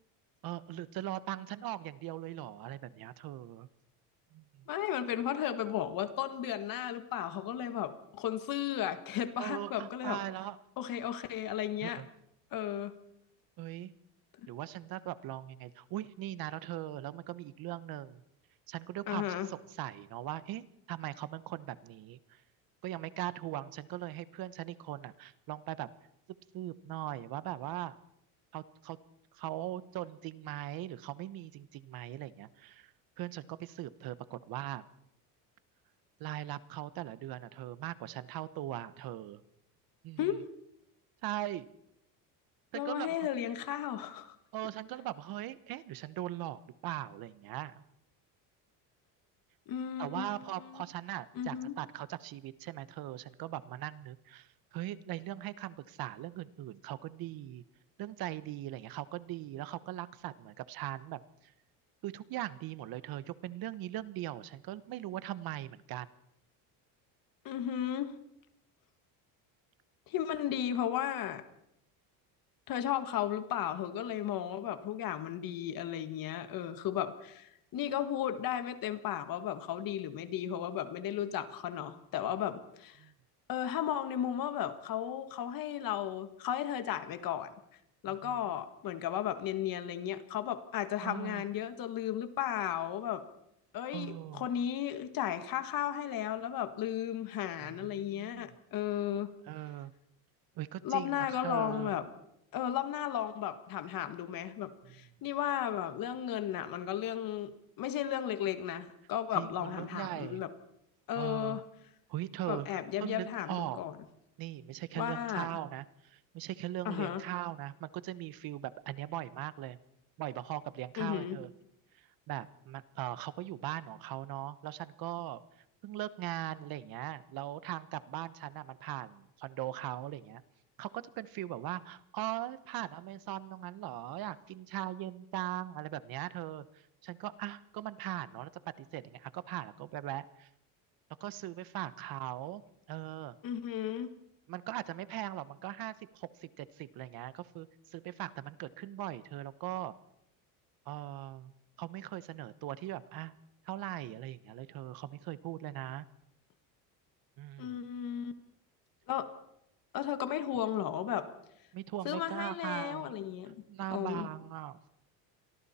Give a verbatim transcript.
เออหรือจะรอตังค์ฉันออกอย่างเดียวเลยเหรออะไรแบบเนี้ยเธอไม่มันเป็นเพราะเธอไปบอกว่าต้นเดือนหน้าหรือเปล่าเขาก็เลยแบบคนซื่ออะเก็ตเออปะแบบก็เลยแบบตายแล้วโอเคโอเคอะไรเงี้ยเออเออเฮ้ยหรือว่าฉันจะแบบลองยังไงอุ้ยนี่นะแล้วเธอแล้วมันก็มีอีกเรื่องหนึ่งฉันก็ด้วยความอ่าฮะสงสัยเนาะว่าเอ๊ะทำไมเขาเป็นคนแบบนี้ก็ยังไม่กล้าทวงฉันก็เลยให้เพื่อนฉันอีกคนอ่ะลองไปแบบสืบๆหน่อยว่าแบบว่าเขาเขาเขาจนจริงไหมหรือเขาไม่มีจริงๆไหมอะไรอย่างเงี้ยเพื่อนฉันก็ไปสืบเธอปรากฏว่ารายรับเขาแต่ละเดือนอ่ะเธอมากกว่าฉันเท่าตัวเธออืมหึใช่ ฉันแล้วก็แบบมาให้เธอเลี้ยงข้าวเออฉันก็เลยแบบเฮ้ยเอ๊ะหรือฉันโดนหลอกหรือเปล่าอะไรอย่างเงี้ยอืแต่ว่าพอพมอฉันอ่ะอืมอยากจะตัดเขาจากชีวิตใช่ไหมเธอฉันก็แบบมานั่งนึกเฮ้ยในเรื่องให้คำปรึกษาเรื่องอื่นๆเขาก็ดีเรื่องใจดีอะไรอย่างเงี้ยเขาก็ดีแล้วเขาก็รักสัตว์เหมือนกับฉันแบบคือทุกอย่างดีหมดเลยเธอยกเป็นเรื่องนี้เรื่องเดียวฉันก็ไม่รู้ว่าทำไมเหมือนกันอือหือที่มันดีเพราะว่าเธอชอบเขาหรือเปล่าเธอก็เลยมองว่าแบบทุกอย่างมันดีอะไรเงี้ยเออคือแบบนี่ก็พูดได้ไม่เต็มปากว่าแบบเขาดีหรือไม่ดีเพราะว่าแบบไม่ได้รู้จักเขาเนาะแต่ว่าแบบเออถ้ามองในมุมว่าแบบเขาเขาให้เราเขาให้เธอจ่ายไปก่อนแล้วก็อืมเหมือนกับว่าแบบเนียนๆอะไรเงี้ยเขาแบบอาจจะเอทำงานเยอะอจนลืมหรือเปล่าว่าแบบ เอ้เอยคนอนี้จ่ายค่าข้าวให้แล้วแล้วแบบลืมหาอืรอะไรเงี้ยมเออเออเฮ้ยก็จริรอบหน้าก็งนะเธอลองแบบเออรอบหน้าลองแบบถามถามดูไหมแบบนี่ว่าแบบเรื่องเงินน่ะมันก็เรื่องไม่ใช่เรื่องเล็กๆนะก็แบจริงบลองมันเรื่องใหญ่ ถามถามแบบเออเออเฮ้ยเธอแบบแอบแยเพิ่งนึกบๆถามออกดูก่อนนี่ไม่ใช่แค่ว่าเรื่องข้าวนะไม่ใช่แค่เรื่องเลี้ยงอ่าฮะข้าวนะมันก็จะมีฟิลแบบอันเนี้ยบ่อยมากเลยบ่อยพอๆกับเลี้ยงอือหือข้าวเลยเธอแบบมันเออเขาก็อยู่บ้านของเขาเนาะแล้วฉันก็เพิ่งเลิกงานอะไรอย่างเงี้ยแล้วทางกลับบ้านฉันอ่ะมันผ่านคอนโดเขาอะไรอย่างเงี้ยเขาก็จะเป็นฟิลแบบว่าอ๋อผ่านอเมซอนตรงนั้นเหรออยากกินชาเย็นจังอะไรแบบเนี้ยเธอฉันก็อ่ะก็มันผ่านเนาะเราจะปฏิเสธยังไงอ่ะก็ผ่านแล้วก็แวะ แล้วก็ซื้อไปฝากเขาเอออือหือมันก็อาจจะไม่แพงหรอกมันก็ห้าสิบหกสิบเจ็ดสิบอะไรเงี้ยก็ซื้อซื้อไปฝากแต่มันเกิดขึ้นบ่อยเธอแล้วก็เออเขาไม่เคยเสนอตัวที่แบบอ่ะเท่าไหร่อะไรอย่างเงี้ยเลยเธอเขาไม่เคยพูดเลยนะอืมอืมแล้วแล้วเธอก็ไม่ทวงเหรอแบบไม่ทวงซื้อไม่กล้ามาให้แล้ให้วอะไรเงี้ยหน้าโอ้ บางอ่ะ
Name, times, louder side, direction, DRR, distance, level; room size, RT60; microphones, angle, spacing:
voice 1, 0.4-3.7 4.3-4.7 9.4-10.6 11.8-12.1 13.6-13.9 14.5-18.2 18.7-22.4 22.8-25.9 26.5-28.0 28.5-29.0 29.3-34.9 36.2-39.4 40.0-40.3 41.2-41.7 42.7-43.3 44.5-47.8 50.0-57.6 58.0-61.5 62.0-66.1 83.0-83.1 88.1-88.3 91.0-91.4 93.9-94.5 97.6-98.5 99.5-99.9 100.6-101.9 104.9-105.0 109.3-110.4 111.1-111.6 112.1-113.8 114.4-119.8 120.2-121.5 122.0-125.4 125.8-130.4 130.8-138.5 138.8-140.5 141.2-142.6 142.9-143.4 144.5-149.9 150.9-151.5 151.8-153.3 153.6-156.1 157.4-157.8 161.7-163.1 163.7-164.8, right 14 dB, 55° right, 15 dB, 1.2 m, -40 dB
voice 2, 4.7-10.2 10.8-12.0 12.5-13.0 14.4-14.5 19.1-19.5 40.2-40.5 42.7-44.4 49.7-50.8 51.4-51.8 67.5-68.1 70.1-71.4 72.7-83.1 83.5-87.5 88.0-93.2 93.7-99.3 100.8-102.1 102.5-110.5 111.1-111.6 112.5-113.9 115.0-115.5 116.9-117.2 121.0-121.4 143.4-144.1 157.6-158.3 159.1-159.3 159.9-161.3 162.1-163.6 163.9-164.3, left 11 dB, 50° left, 10 dB, 1.8 m, -35 dB
29.0 x 23.5 x 4.3 m, 0.80 s
cardioid pair, 125°, 43 cm